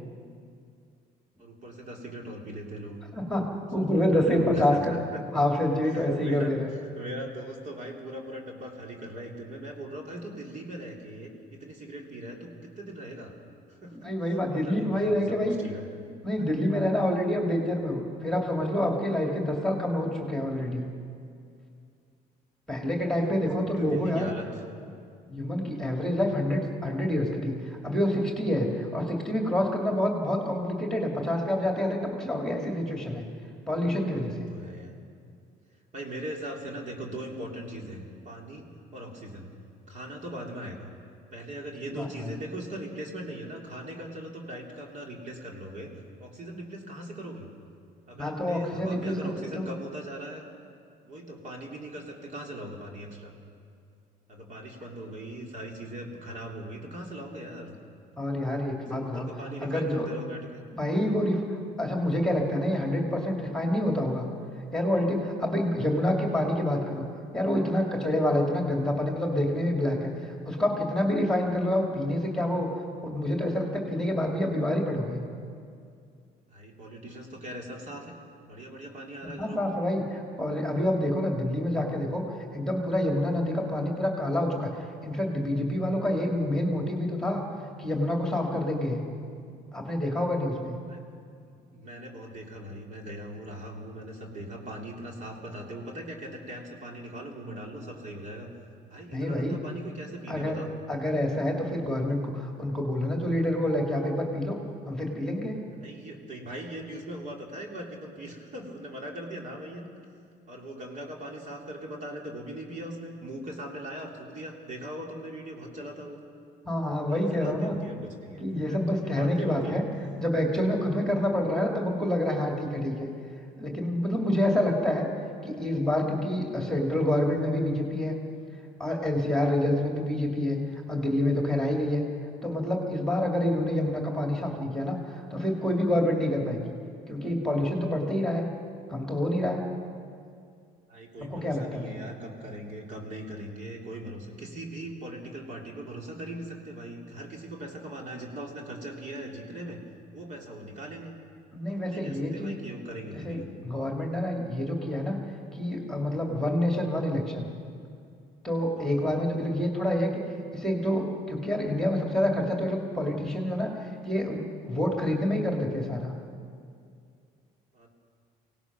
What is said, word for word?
और ऊपर से दस सिगरेट और पी लेते हैं लोग। ऊपर में दस से पचास का हाफ सेंचुरी तो ऐसे ही कर मेरा दे रहे हैं। मेरा दोस्त तो भाई पूरा पूरा डब्बा खाली कर रहा है एक दिन में। मैं बोल रहा हूँ भाई तू दिल्ली में रह के इतनी सिगरेट पी रहा है, तू कितने दिन रहेगा? नहीं वही बात, दिल्ली वही रह के सब भाई। कुछ ठीक है। नहीं, दिल्ली में रहना ऑलरेडी आप डेंजर में हो, फिर आप समझ लो आपकी लाइफ के दस साल कम हो चुके हैं ऑलरेडी। पहले के टाइम पे देखो तो लोगों दिल्ली की यार, हालत। ह्यूमन की average life hundred hundred years की थी। अभी वो सिक्सटी है, और सिक्सटी में क्रॉस करना बहुत बहुत कॉम्प्लिकेटेड है। पचास पे आप जाते जाते टपक जाओगे, ऐसी सिचुएशन है पॉल्यूशन की वजह वो से। तो है यार। भाई मेरे हिसाब से ना देखो, दो इंपॉर्टेंट चीजें हैं, पानी और ऑक्सीजन। खाना तो बाद में आएगा। पहले अगर ये दो बात तो चीजें है। देखो, इसका रिप्लेसमेंट नहीं है ना खाने का। चलो तुम डाइट का अपना रिप्लेस कर लोगे, ऑक्सीजन रिप्लेस कहाँ से करोगे? अगर ना तो अपने ऑक्सीजन हवा में रिप्लेस अगर कर सकते ऑक्सीजन हो। कम होता जा रहा है, वही तो पानी भी नहीं कर सकते, कहाँ से लाओगे पानी एक्स्ट्रा? अगर बारिश बंद हो गई, सारी चीजें खराब हो गई, तो कहाँ से लाओगे यार? और यार एक बात समुंदर बताओ, का पानी अगर रिफाइन जो करते रहो बैठ के। भाई वो रिफ अच्छा मुझे क्या लगता है ना, ये हंड्रेड परसेंट रिफाइन नहीं होता होगा यार। वो अल्टी अब एक यमुना के पानी की बात करो यार, वो इतना कचड़े वाला, इतना गंदा पानी, मतलब देखने में ब्लैक है। उसको आप कितना भी रिफाइन कर लो, आप पीने से क्या वो वो- मुझे तो ऐसा लगता है पीने के बाद भी आप बीमार ही पड़ोगे। भाई पॉलिटिशियंस तो कह रहे सब साफ है, बढ़िया बढ़िया पानी आ रहा है, कहाँ लो। साफ है भाई। और अभी आप देखो ना, दिल्ली में जाके देखो, एकदम पूरा यमुना नदी का पानी पूरा काला हो चुका है। इनफैक्ट बीजेपी वालों का यही मेन मोटिव भी तो था कि यमुना को साफ कर देंगे। आपने देखा होगा न्यूज में। मैं मैंने बहुत देखा भाई, मैं गया हूँ रहा हूँ, मैंने सब देखा। पानी इतना साफ बताते हो, पता है क्या कहते हैं? टैप से पानी निकालो, मुंह में डाल लो, सब सही हो जाएगा। भाई नहीं इतना भाई, गंदा पानी कोई कैसे पी ले अगर बताओ? अगर ऐसा है तो फिर गवर्नमेंट को, उनको बोलो ना, जो लीडर बोल रहा है कि आप एक बार पी लो, हम फिर पी लेंगे। नहीं ये तो भाई, ये न्यूज में हुआ तो था एक बार कि तुम पी लो, तो उसने मना कर दिया ना भैया। और वो गंगा का पानी साफ करके बता रहे थे, वो भी नहीं पिया उसने, मुंह के सामने लाया और थूक दिया। देखा होगा तुमने, वीडियो बहुत चला था वो। हाँ हाँ, वही कह रहा हूँ ना, बाकी और कुछ नहीं है। कि ये सब बस कहने की बात है। जब एक्चुअल में खुद में करना पड़ रहा है तब उनको लग रहा है हाँ ठीक है ठीक है। लेकिन मतलब मुझे ऐसा लगता है कि इस बार क्योंकि सेंट्रल गवर्नमेंट में भी बीजेपी है, और एनसीआर रीजन्स में भी बीजेपी है, और दिल्ली में तो खैर आ ही गई है। तो मतलब इस बार अगर इन्होंने यमुना का पानी साफ नहीं किया ना, तो फिर कोई भी गवर्नमेंट नहीं कर पाएगी, क्योंकि पॉल्यूशन तो बढ़ते ही रहा है, कम तो हो नहीं रहा है। भाई कोई आपको क्या भरोसा लगता नहीं है है? यार, कब करेंगे कब नहीं करेंगे, कोई भरोसा, किसी भी पॉलिटिकल पार्टी पे भरोसा कर ही नहीं सकते भाई। हर किसी को पैसा कमाना है, जितना उसने खर्चा किया है जीतने में, वो पैसा वो निकालेंगे। नहीं हम वैसे नहीं कह ये सकते भाई चीज, कि हम करेंगे जैसे नहीं। गवर्नमेंट ने ना ये जो किया है ना, कि अ, मतलब वन नेशन वन इलेक्शन, तो एक बार में तो बिल्कुल ये थोड़ा ये है कि इसे एक जो, क्योंकि यार इंडिया में सबसे ज्यादा खर्चा तो ये लोग पॉलिटिशियन जो है ना, ये वोट खरीदने में ही कर देते हैं सारा। बात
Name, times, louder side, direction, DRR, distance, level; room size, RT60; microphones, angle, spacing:
voice 1, 1.4-3.0 3.3-3.5 3.7-5.4 5.8-13.3 13.7-14.1 14.5-15.9 16.2-16.5 22.9-23.5 23.8-24.6 34.2-34.9 35.9-38.7 38.9-39.5 39.9-40.9 41.3-45.9 46.2-47.5 48.1-50.5 51.0-53.4 54.3-57.8 58.9-60.6 65.5-65.7 76.5-78.2 78.4-79.7 90.9-91.0 91.5-98.5 98.9-100.7 105.8-109.9 110.5-116.2 117.1-119.8 140.9-149.8 150.1-151.1 151.7-153.5 158.8-159.2 167.7-168.0, right 1 dB, 45° right, 0 dB, 3.3 m, -40 dB
voice 2, 3.1-3.4 3.7-5.0 5.3-6.7 14.0-15.6 16.2-20.9 22.7-24.3 25.3-33.2 33.7-34.5 41.9-42.3 48.1-49.7 58.2-59.3 59.6-60.1 60.7-64.3 64.7-67.1 67.3-72.7 73.0-75.2 79.2-82.2 82.5-84.7 85.0-87.4 87.8-89.0 89.7-90.8 99.1-99.6 100.3-100.6 100.9-104.6 104.9-105.6 116.6-117.8 118.4-119.8 120.2-123.1 123.6-125.1 125.4-128.1 128.8-130.6 130.9-132.0 132.4-136.7 137.1-138.5 138.9-139.7 141.2-142.0 151.5-152.5 153.2-155.2 155.5-157.5 158.4-160.2 160.5-166.1, left 1 dB, 5° left, 0 dB, 2.4 m, -27 dB
23.5 x 18.0 x 6.1 m, 2.3 s
cardioid pair, 110°, 17 cm